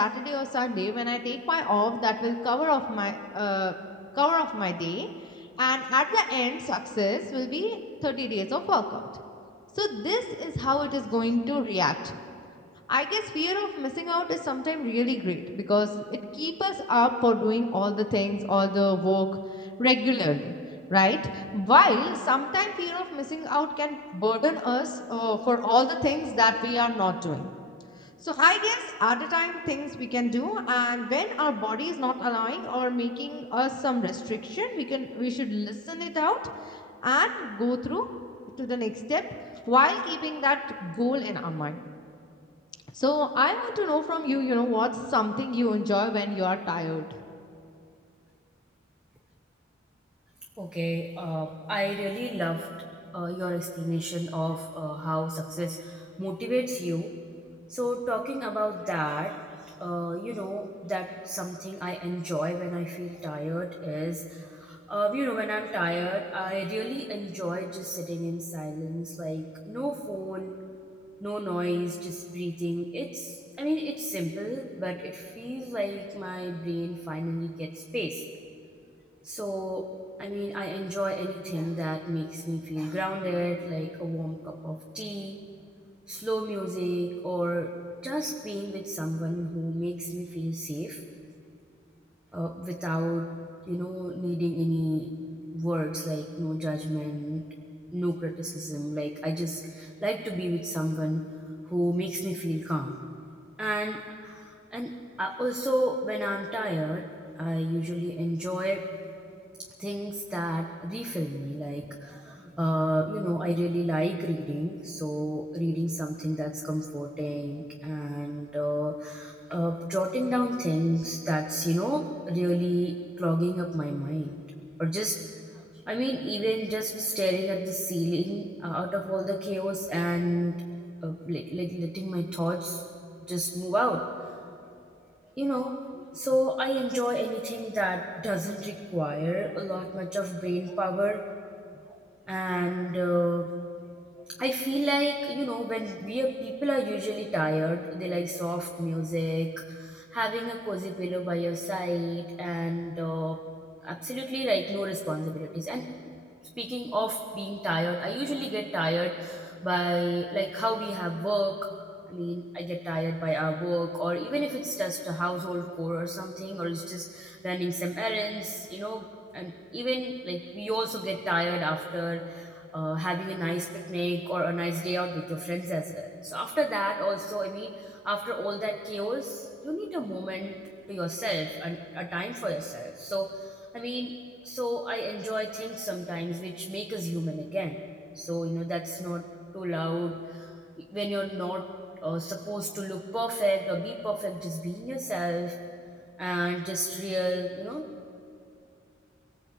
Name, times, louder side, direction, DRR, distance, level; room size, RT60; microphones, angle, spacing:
voice 1, 0.0-3.8 4.1-5.1 5.6-9.1 9.8-12.1 12.9-19.3 19.6-20.6 20.9-27.5 28.2-36.4 37.0-38.1 38.6-39.2 39.7-41.8 43.0-47.1, left 2 dB, 25° left, 9 dB, 0.9 m, -26 dB
voice 2, 50.6-52.7 53.1-57.2 57.7-59.4 59.6-70.5 71.2-78.2 79.2-79.9 80.2-85.4 86.1-87.7 88.0-91.0 92.3-93.3 93.7-95.1 95.5-97.4 97.9-101.2 101.7-103.0 103.6-104.9 105.2-107.0 107.4-108.8 109.6-124.4 124.8-125.2 125.5-130.6 131.0-132.8 133.2-134.0 135.4-141.2 141.9-142.0 142.3-143.5 144.3-153.4 153.8-156.1 156.6-161.7 162.1-169.1 169.3-180.6 180.9-184.1 184.4-187.8 188.1-189.3 189.5-190.5 190.9-191.6 192.0-195.6 196.2-197.9, equal, 5° right, 1 dB, 1.1 m, -31 dB
25.5 x 18.5 x 7.8 m, 2.5 s
head